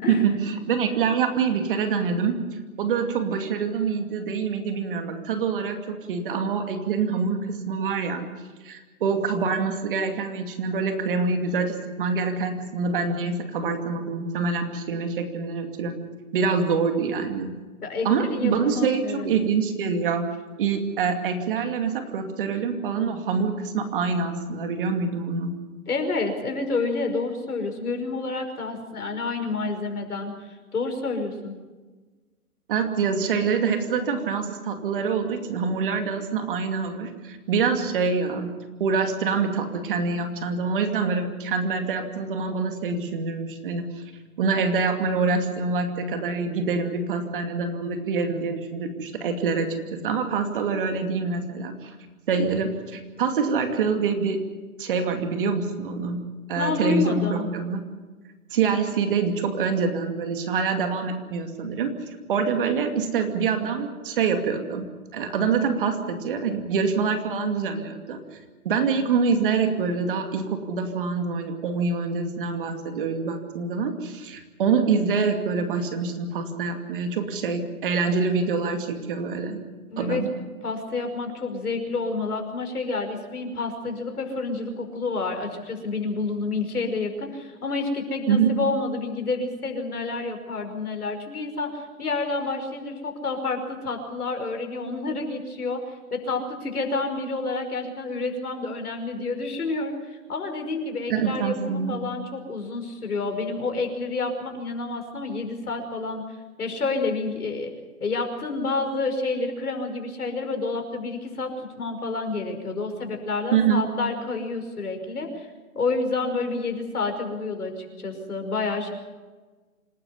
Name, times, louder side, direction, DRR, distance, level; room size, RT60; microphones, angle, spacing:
voice 1, 0.1-2.4 2.8-8.3 8.6-15.9 16.3-17.5 18.0-20.3 20.6-25.5 32.7-38.5 38.8-43.9 44.4-51.9 52.3-54.4 54.8-56.2 56.5-57.8 58.5-61.9 62.3-68.2 68.6-79.6 80.0-80.3 88.3-88.5 101.1-102.0 113.5-113.8, right 5 dB, 35° right, 6 dB, 2.6 m, -25 dB
voice 2, 17.8-19.3 25.9-31.5 56.6-57.5 79.9-80.2 80.6-106.2 106.6-107.7 108.0-115.5 115.7-118.9, left 3 dB, 85° left, 5 dB, 5.4 m, -29 dB
26.5 x 13.0 x 9.6 m, 1.3 s
hypercardioid pair, 160°, 44 cm